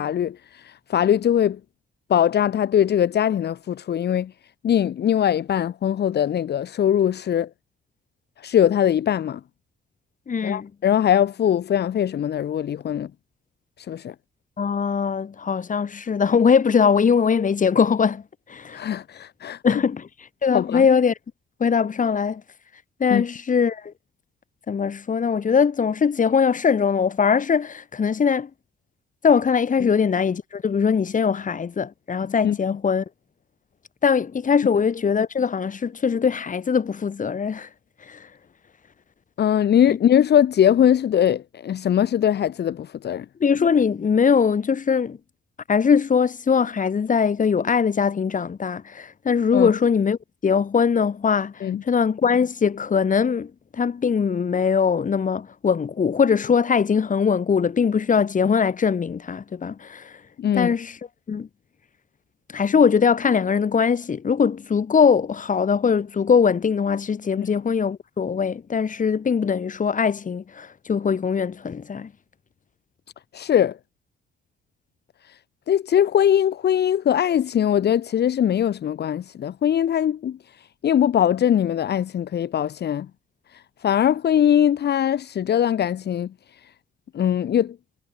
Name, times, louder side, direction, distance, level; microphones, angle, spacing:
voice 1, 0.0-1.6 2.1-4.3 4.6-7.5 8.4-9.4 10.4-13.1 13.8-14.1 18.7-19.6 20.5-20.8 23.1-23.2 32.4-32.6 39.4-43.2 49.5-49.7 51.6-51.8 60.4-60.7 67.4-67.5 73.3-73.8 75.2-75.4 75.7-83.1 83.5-86.7 87.1-87.8, left 9 dB, 55° left, 1.4 m, -21 dB
voice 2, 10.3-10.7 14.6-18.2 18.5-18.8 19.6-20.1 20.4-21.1 21.6-22.4 23.0-23.9 24.7-28.5 29.2-33.0 34.0-37.7 38.1-38.3 39.9-40.0 43.4-45.2 45.7-60.2 60.5-61.0 61.3-61.5 62.5-72.1, left 6 dB, 40° left, 2.9 m, -21 dB
cardioid pair, 90°, 20 cm